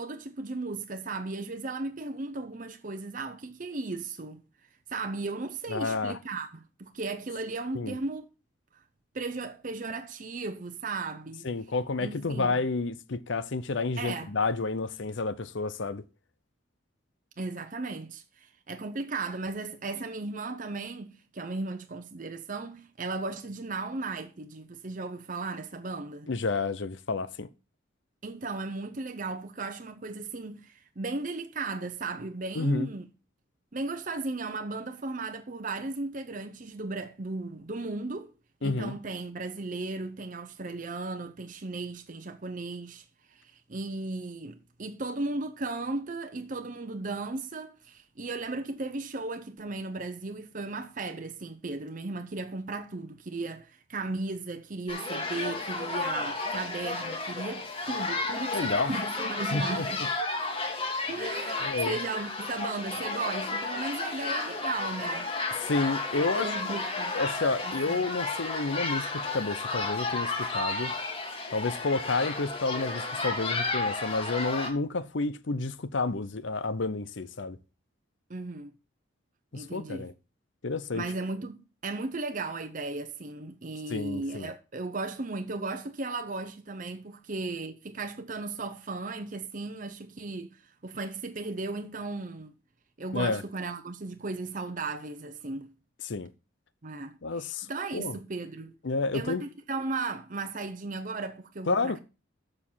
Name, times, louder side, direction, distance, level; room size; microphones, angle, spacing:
voice 1, 0.0-4.4 4.9-8.2 8.7-8.8 9.1-11.5 12.0-12.6 14.0-14.3 17.4-26.3 28.2-33.0 33.7-38.3 38.6-60.1 61.1-65.3 66.4-67.1 67.6-68.0 78.3-78.7 79.5-80.1 80.9-92.5 93.0-95.7 96.8-98.7 99.1-102.0, right 3 dB, 40° right, 0.7 m, -36 dB
voice 2, 5.7-6.2 7.7-8.0 11.4-16.0 26.3-27.5 32.5-32.9 38.6-39.0 58.5-58.9 59.5-59.9 61.6-62.0 65.6-66.5 67.1-70.9 71.5-77.6 79.5-80.1 80.6-81.1 83.9-84.5 93.1-93.4 96.0-96.3 97.2-97.7 97.9-98.2 98.8-99.4 101.7-102.0, left 3 dB, 65° left, 0.7 m, -30 dB
sound 1, 54.9-74.7, left 3 dB, 30° left, 1.8 m, -32 dB
7.1 x 6.6 x 5.6 m
head